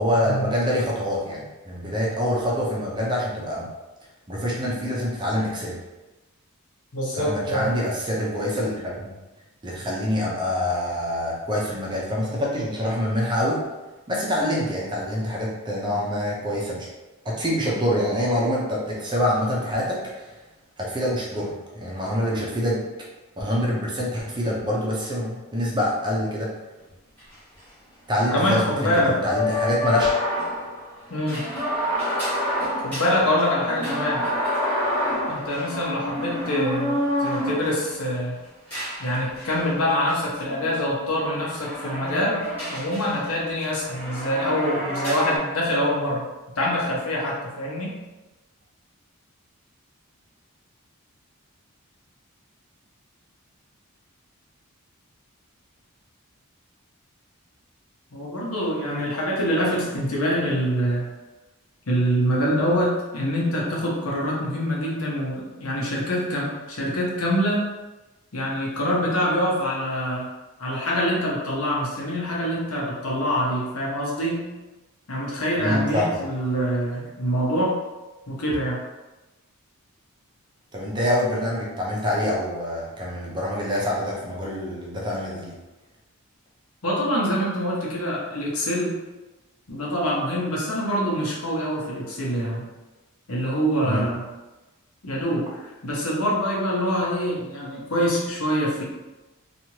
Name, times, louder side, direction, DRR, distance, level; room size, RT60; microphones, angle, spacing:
voice 1, 0.0-3.7 4.3-5.8 7.1-9.1 9.6-13.6 14.1-16.9 17.2-20.3 20.8-22.8 23.4-26.5 28.1-30.1 75.6-76.2 80.7-85.5 93.8-94.1, equal, 20° right, -4 dB, 0.6 m, -25 dB
voice 2, 6.9-7.7 28.3-29.2 31.1-31.5 32.8-34.2 35.3-38.4 39.0-46.3 46.6-48.0 58.1-61.1 61.9-67.7 68.3-70.3 70.6-74.5 75.1-77.8 78.3-78.8 86.8-89.0 89.7-92.7 93.3-94.2 95.0-98.8, equal, 80° left, -4 dB, 0.9 m, -25 dB
sound 1, 26.9-27.0 27.2-27.3 29.1-38.1 38.7-39.6 40.1-43.3 43.6-45.4, left 1 dB, 10° left, 1.4 m, -28 dB
3.1 x 2.5 x 2.8 m, 1.1 s
head